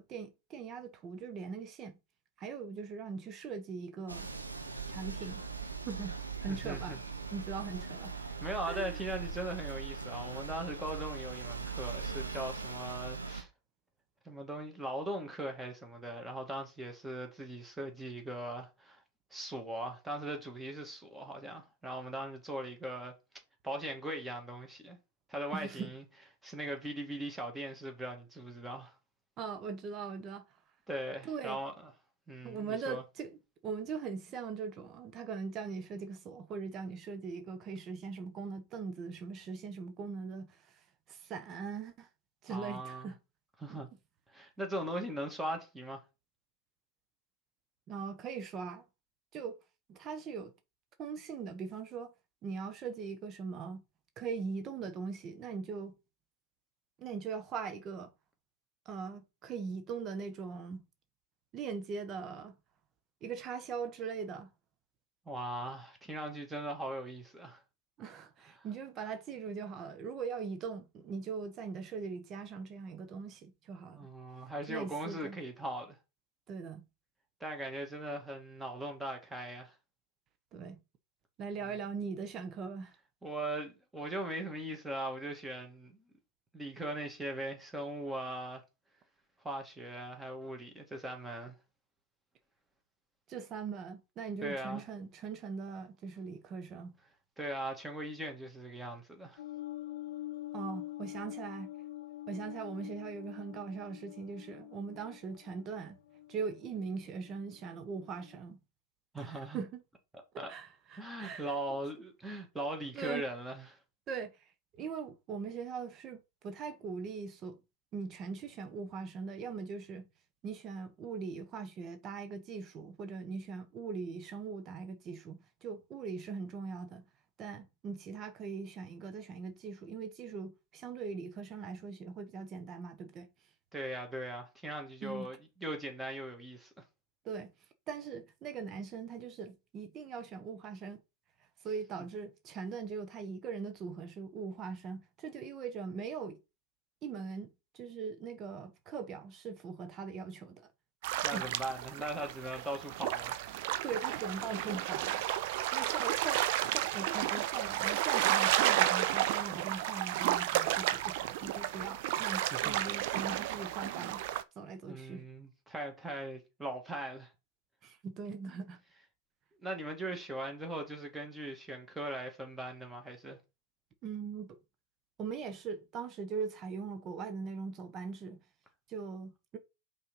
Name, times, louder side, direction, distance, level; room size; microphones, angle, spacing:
voice 1, 0.0-2.0 2.4-4.3 4.8-5.4 5.9-7.0 7.3-9.0 25.5-25.9 29.4-30.4 31.2-31.6 32.4-33.3 33.6-42.1 42.4-43.2 43.7-43.8 47.9-48.9 49.3-49.6 49.9-50.5 51.0-52.1 52.4-53.8 54.2-55.9 57.0-58.1 58.8-60.8 61.5-62.6 63.2-64.5 68.0-74.1 74.7-75.4 76.5-76.8 80.5-80.8 81.4-83.0 93.3-97.0 100.5-101.7 102.3-106.0 106.3-108.6 109.2-109.8 110.5-111.5 112.9-113.2 114.1-114.4 114.8-117.6 117.9-120.1 120.4-127.0 127.4-133.3 135.0-135.3 137.2-137.5 137.9-141.0 141.6-146.4 147.0-150.7 151.3-151.5 153.8-164.2 164.6-165.3 167.8-168.8 174.0-174.6 175.2-178.4 178.9-179.6, right 5 dB, 30° right, 1.1 m, -41 dB
sound 1, 4.1-13.4, right 5 dB, 85° right, 1.0 m, -40 dB
voice 2, 6.5-7.0 8.4-13.5 14.2-19.0 19.3-23.1 23.6-25.0 25.3-26.0 26.4-28.9 30.9-31.9 32.3-33.0 42.5-43.1 43.6-43.9 44.3-46.0 65.3-67.6 68.6-68.7 73.9-76.0 77.4-79.8 83.2-86.0 86.5-88.6 89.4-91.6 94.4-94.8 97.4-99.4 109.1-109.6 110.4-110.5 111.0-113.8 133.7-136.8 151.2-153.3 162.5-162.8 164.8-167.3 169.6-173.4, right 1 dB, 10° right, 2.3 m, -40 dB
sound 2, 99.4-108.4, left 15 dB, 60° left, 0.5 m, -46 dB
sound 3, 151.0-164.4, right 13 dB, 50° right, 0.5 m, -32 dB
5.5 x 4.3 x 5.4 m
figure-of-eight pair, 95°, 0 cm